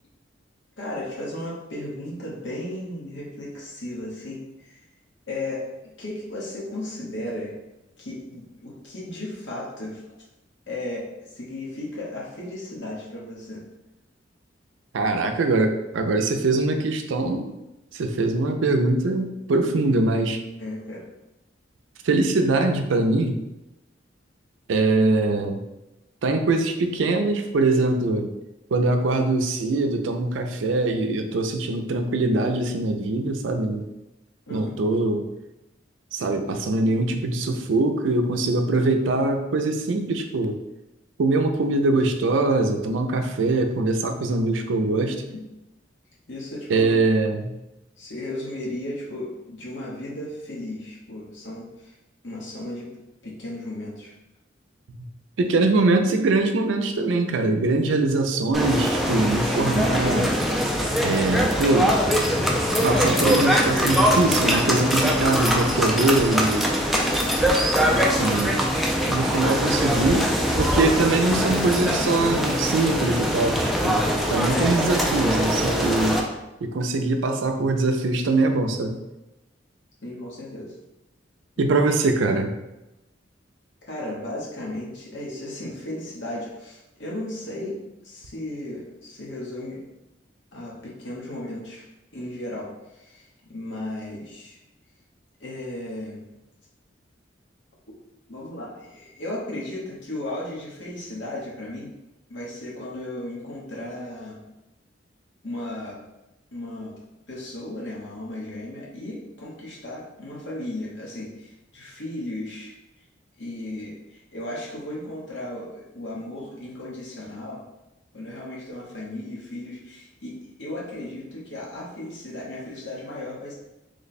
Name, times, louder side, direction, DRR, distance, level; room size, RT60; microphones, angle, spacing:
voice 1, 0.8-4.8 5.3-5.7 6.0-7.5 8.0-10.0 10.7-13.6 20.6-21.1 34.5-34.7 45.0-45.4 46.3-46.9 48.0-51.9 52.2-54.1 66.8-67.4 80.0-80.7 81.6-81.7 83.9-87.8 88.0-89.8 90.5-91.9 92.1-94.6 95.4-96.3 98.3-101.9 102.3-104.4 105.4-106.0 106.5-107.0 107.3-112.7 113.4-117.6 118.1-123.5, left 1 dB, 75° left, -4 dB, 1.1 m, -35 dB
voice 2, 14.9-17.5 17.9-20.4 22.0-23.4 24.7-25.6 26.2-28.3 28.7-33.8 34.5-35.3 36.1-40.6 41.2-45.2 46.7-47.5 55.0-55.1 55.4-60.3 61.0-61.9 62.8-66.7 68.2-68.6 69.1-70.3 70.6-74.0 74.3-76.2 76.6-78.9 81.6-82.5, right 2 dB, 85° right, 6 dB, 0.4 m, -22 dB
sound 1, 58.5-76.2, equal, ahead, 0.3 m, -22 dB
3.2 x 2.2 x 4.0 m, 0.95 s
head